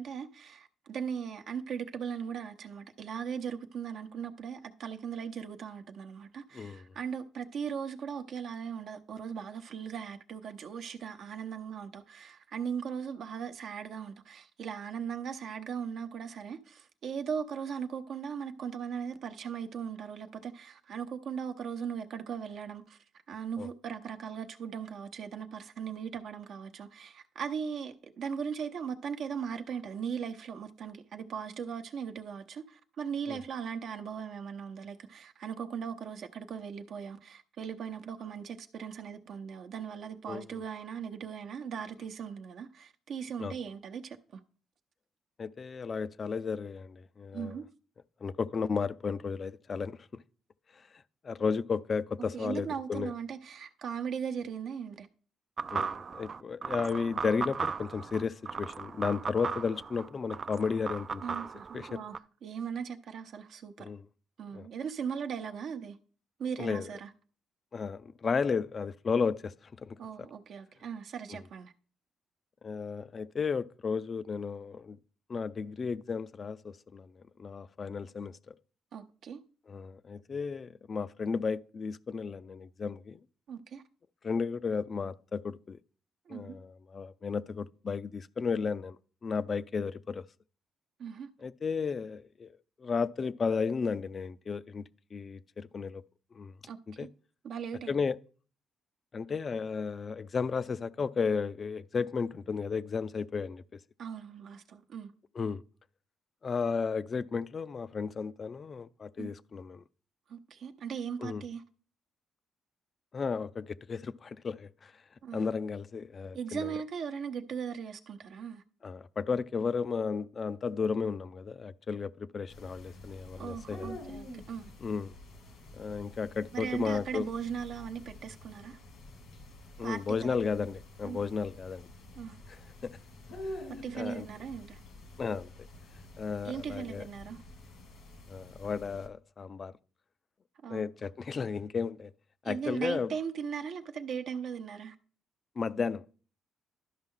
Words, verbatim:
అంటే దాన్ని అన్‌ప్రెడిక్టబుల్ అని గూడా అనొచ్చనమాట. ఇలాగే జరుగుతుందని అనుకున్నప్పుడే అది తలకిందులై జరుగుతా ఉంటుందనమాట. హ్మ్. అండ్ ప్రతిరోజు కూడా ఒకేలాగే ఉండదు. ఓ రోజు బాగా ఫుల్‌గా యాక్టివ్‌గా, జోష్‌గా, ఆనందంగా ఉంటావు. అండ్ ఇంకో రోజు బాగా సాడ్‌గా ఉంటావు. ఇలా ఆనందంగా, సాడ్‌గా ఉన్నా కూడా సరే, ఏదో ఒక రోజు అనుకోకుండా మనకు కొంతమందనేది పరిచయం అయితూ ఉంటారు. లేకపోతే అనుకోకుండా ఒకరోజు నువ్వెక్కడికో వెళ్ళడం, ఆహ్, నువ్వు ఓహ్! రకరకాలుగా చూడడం కావచ్చు, ఏదైనా పర్సన్‌ని మీట్ అవ్వడం కావచ్చు. అది దాని గురించయితే మొత్తానికి ఏదో మారిపోయి ఉంటది. నీ లైఫ్‌లో మొత్తానికి. అది పాజిటివ్ గావచ్చు, నెగెటివ్ గావచ్చు. మరి నీ హ్మ్. లైఫ్‌లో అలాంటి అనుభవం ఏమన్నా ఉందా? లైక్ అనుకోకుండా ఒకరోజు ఎక్కడికో వెళ్ళిపోయావు. వెళ్ళిపోయినప్పుడు ఒక మంచి ఎక్స్‌పీరియన్స్ అనేది పొందావు. దానివల్ల అది హ్మ్. హ్మ్. పాజిటివ్‌గా అయినా, నెగెటివ్‌గా అయినా దారి తీసి ఉంటుంది గదా! తీసి ఉంటే అవును. ఏంటది చెప్పు? అయితే అలాగ చాలా జరిగాయండి. హుహు. ఆహ్, అనుకోకుండా మారిపోయిన రోజులైతే చాలానే ఉన్నాయి. ఆ రోజుకొక కొత్త ఓకే. సవాలు ఎందుకు ఎదుర్కొని నవ్వుతున్నావు? అంటే కామెడీగా జరిగిందా ఏంటి? హ్మ్. ఇప్పు అవి జరిగినప్పుడు కొంచెం సీరియస్ సిట్యుయేషన్. దాని తర్వాత తలుచుకున్నప్పుడు మనకు కామెడీగానే ఉంటుంది హ్మ్. ప్రతి సిట్యుయేషన్. వావ్! ఏమన్నా చెప్పారా అసలు సూపర్. హ్మ్. హ్మ్. ఆ! ఏదైనా సినిమాలో డైలాగా అది? మీరే లేదు. రాసారా? ఆ! రాయలేదు. అది ఫ్లోలో వచ్చేస్తుంటుంది ఓహ్! కొన్నిసార్లు. ఓకే. ఓకే. ఆ! సరే హ్మ్. చెప్పండి. ఆహ్, అయితే ఒకరోజు నేను నా డిగ్రీ ఎగ్జామ్స్ రాసొస్తున్నాను నేను. నా ఫైనల్ సెమిస్టర్. ఓకే. ఆ! అయితే మా ఫ్రెండ్ బైక్ తీసుకొనెళ్ళాను నేను ఎగ్జామ్‌కి. ఓకే. ఫ్రెండ్ కూడా కాదు మా అత్త కొడుకుది. హుహు. ఆహ్, మా మేనత్త కొడుకు బైక్ తీసుకొని వెళ్ళాను నేను. నా బైక్ ఏదో రిపేర్ వస్తే. హుహు. అయితే రాత్రి పది అయిందండి నేను ఇంటి ఇంటికి చేరుకునేలోపు. హ్మ్. ఓకే. అంటే బా లేట్ అక్కడనే అయింది. అంటే ఆహ్, ఎగ్జామ్ రాసేసాక ఒక ఎక్సైట్‌మెంట్ ఉంటుంది కదా! ఎగ్జామ్స్ అయిపోయాయని చెప్పేసి. అవునవును. వాస్తవం. హ్మ్. హ్మ్. ఆ ఎక్సైట్‌మెంట్‌లో మా ఫ్రెండ్స్ అంతాను పార్టీ హ్మ్. చేసుకున్నాం మేము. ఓకే. అంటే ఏం హ్మ్. పార్టీ? ఆ! ఒక గెట్ టుగెదర్ పార్టీలాగా ఆహా! అందరం కలిసి ఆహ్, ఎగ్జామ్ చిన్నగా. అయినాక ఎవరైనా గెట్ టుగెదర్ చేసుకుంటారా? ఆ! అప్పటి వరకు ఎవరం అం అంతా దూరమే ఉన్నాం గదా! యాక్చువల్‌గా ప్రిపరేషన్ హాలిడేస్ అని అవన్నీ ఓహో! వస్తాయి గదా! ఓకే. ఓకే. హ్మ్. హ్మ్. ఆహ్, ఇంకా మరి అక్కడితోటి అంటే అక్కడే మాకు భోజనాలు అవన్నీ పెట్టేసుకున్నారా? హ్మ్. పార్టీ కదా! భోజనాలు గాదండి. ఆ! హ్మ్. భోజనాలు గాదండి. హ్మ్. మరి ఆ! టిఫిన్‌లు తిన్నారా ఏంటి? ఆ! అంతే. ఆహ్, ఏం టిఫిన్‌లు అలాగా తిన్నారు? ఆహ్, వడ, సాంబార్, ఏ ఓకే. చట్నీలు ఇంకేముంటాయి. ఇది యాక్చువల్‌గా నైట్ టైమ్ తిన్నారా? లేకపోతే డే టైమ్‌లో తిన్నారా? మధ్యాహ్నం.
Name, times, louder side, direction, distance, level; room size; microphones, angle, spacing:
voice 1, 0.0-23.0 23.3-44.4 47.3-47.7 52.3-55.1 61.2-63.7 64.4-66.0 66.4-67.1 70.0-71.7 78.9-79.4 83.5-83.8 86.3-86.6 91.0-91.3 96.7-97.1 97.4-98.1 104.0-105.1 109.2-109.3 110.3-111.6 115.2-115.4 116.3-118.6 123.4-124.7 126.5-128.8 129.8-130.4 131.0-131.2 132.1-132.4 133.7-134.8 136.4-137.4 140.6-140.9 142.4-144.9, right 7 dB, 65° right, 0.7 m, -38 dB
voice 2, 45.4-47.5 48.2-50.1 51.2-53.1 55.7-61.2 61.7-62.0 63.8-64.0 64.5-64.7 66.6-66.9 67.7-69.5 69.8-70.0 72.6-75.0 75.3-77.1 77.4-78.5 79.7-83.2 84.2-85.8 86.3-89.0 89.2-90.2 91.4-92.5 92.8-96.0 96.3-96.5 96.9-97.1 97.9-98.2 99.1-103.8 105.4-105.6 106.4-109.8 111.2-111.4 113.1-114.9 115.3-116.7 118.8-123.9 124.8-125.1 125.8-127.3 129.8-131.9 132.8-133.0 133.4-133.6 133.9-134.3 135.2-135.5 136.2-137.0 138.3-139.7 140.7-142.1 142.4-143.1 145.6-146.1, left 5 dB, 40° left, 0.4 m, -33 dB
sound 1, 55.6-62.2, right 5 dB, 45° right, 0.3 m, -37 dB
sound 2, 122.5-139.1, left 1 dB, 85° left, 1.9 m, -48 dB
12.0 x 5.2 x 3.8 m
cardioid pair, 90°, 0 cm